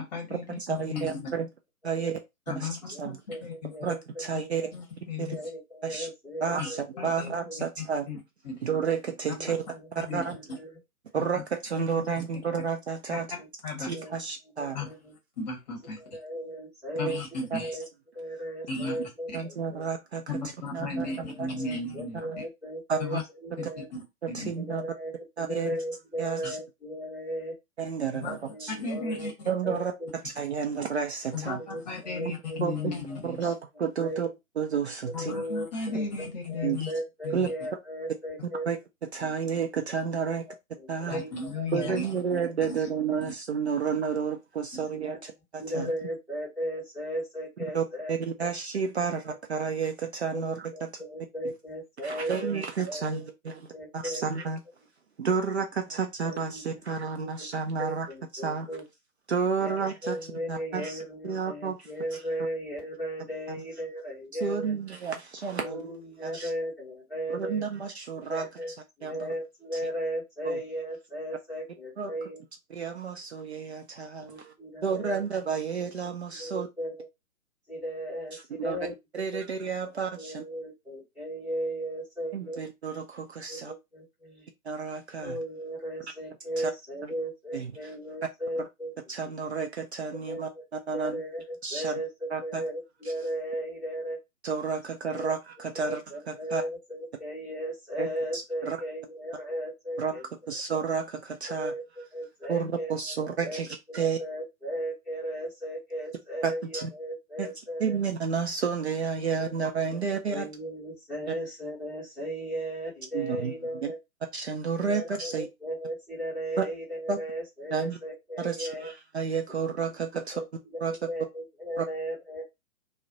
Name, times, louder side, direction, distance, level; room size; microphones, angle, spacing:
voice 1, 0.0-1.3 2.5-3.7 4.7-5.4 6.6-6.7 7.0-7.3 7.8-8.6 9.5-9.6 10.1-10.2 11.1-11.4 12.0-12.1 13.1-13.2 13.6-13.9 14.7-14.9 15.4-16.0 17.0-17.7 18.7-19.0 19.3-19.4 20.3-22.4 23.0-23.2 23.6-23.7 24.3-24.5 28.2-28.3 28.7-29.3 31.3-33.5 35.1-36.9 37.2-37.5 39.2-39.3 41.1-42.9 44.7-44.9 45.7-45.9, left 4 dB, 30° left, 0.8 m, -35 dB
voice 2, 0.5-1.5 1.8-2.2 2.5-3.2 3.8-4.7 5.2-5.4 5.8-6.1 6.4-8.1 8.6-9.6 10.0-10.4 11.1-13.3 13.8-14.8 17.5-17.6 19.3-20.4 20.7-21.5 22.2-22.3 22.9-23.2 23.6-23.7 24.2-24.9 25.4-25.7 26.2-26.6 27.8-28.7 29.5-31.6 32.6-32.7 33.2-34.3 34.6-35.3 36.6-36.8 37.3-37.5 38.7-38.8 39.1-40.5 40.9-41.2 41.7-45.9 47.7-50.9 52.0-54.6 55.2-58.1 58.3-58.7 59.3-60.2 60.5-61.0 61.2-61.8 62.1-62.2 63.5-63.6 64.4-65.9 66.2-66.5 67.3-68.5 69.0-69.3 69.7-69.8 70.5-70.6 72.0-72.1 72.7-74.5 74.8-76.7 78.3-78.8 79.1-80.4 82.3-83.7 84.6-85.4 86.6-86.7 87.0-87.1 87.5-87.7 89.1-91.2 91.6-91.9 92.3-92.6 94.4-96.6 98.0-98.8 100.0-100.1 100.5-101.7 102.5-103.7 103.9-104.2 106.4-106.9 107.4-107.5 107.8-110.5 113.1-113.5 113.8-113.9 114.3-115.5 116.6-116.7 117.1-117.2 117.7-118.0 118.4-120.4 120.8-121.0 121.8-121.9, right 6 dB, 50° right, 0.5 m, -31 dB
voice 3, 1.8-2.2 2.9-3.0 3.3-4.7 5.2-7.7 9.3-10.7 13.4-13.5 13.9-14.2 14.6-15.1 16.0-17.8 18.1-19.8 21.0-23.2 23.4-23.9 24.6-27.5 28.3-29.3 29.6-30.1 31.3-33.2 34.0-34.2 35.0-38.7 40.3-40.4 40.8-42.0 45.0-45.2 45.6-48.2 48.4-48.5 48.9-49.1 50.3-54.4 56.2-56.8 57.2-57.5 57.8-58.8 59.6-64.7 65.5-67.6 68.2-72.4 74.2-75.6 76.3-77.0 77.7-79.5 79.9-82.6 83.5-84.5 85.2-88.9 90.2-90.6 90.9-94.2 95.1-95.3 95.7-100.2 101.5-102.9 103.4-103.6 103.9-108.0 109.2-109.5 109.9-110.0 110.3-114.0 114.8-118.9 120.3-122.4, right 1 dB, ahead, 0.8 m, -36 dB
2.4 x 2.1 x 3.7 m
figure-of-eight pair, 130°, 43 cm